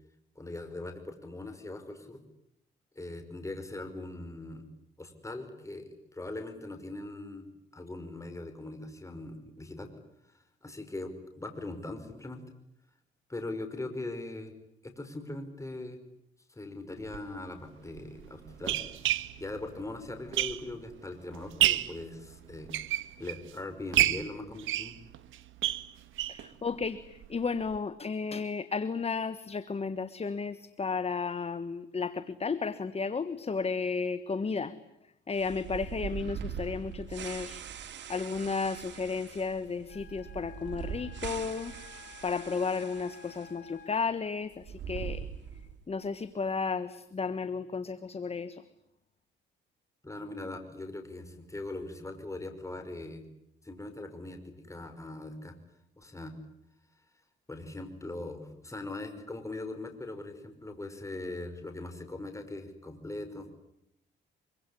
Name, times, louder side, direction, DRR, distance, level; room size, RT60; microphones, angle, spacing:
voice 1, 0.4-2.2 3.0-4.7 5.0-7.5 7.7-9.9 10.3-12.4 13.3-14.5 14.8-16.0 16.5-18.8 19.4-22.7 23.2-25.0 50.0-53.3 53.6-55.5 56.0-56.4 57.5-63.5, left 2 dB, 15° left, 7 dB, 5.4 m, -40 dB
sound 1, 17.0-17.2 18.0-20.9 21.3-22.0 22.5-23.5 23.9-26.5 26.8-26.9 27.2-27.3 27.7-27.8, right 13 dB, 80° right, 1.4 m, -30 dB
voice 2, 26.3-34.7 35.3-37.6 38.1-41.7 42.2-45.3 45.9-48.6, left 5 dB, 30° left, 13 dB, 1.4 m, -33 dB
sound 2, 35.3-43.5 43.8-43.9 44.5-45.9, right 8 dB, 65° right, 3.3 m, -42 dB
Wind instrument woodwind instrument, 39.9-44.4, left 7 dB, 55° left, 5.6 m, -53 dB
24.5 x 24.0 x 9.9 m, 0.80 s
cardioid pair, 90°, 20 cm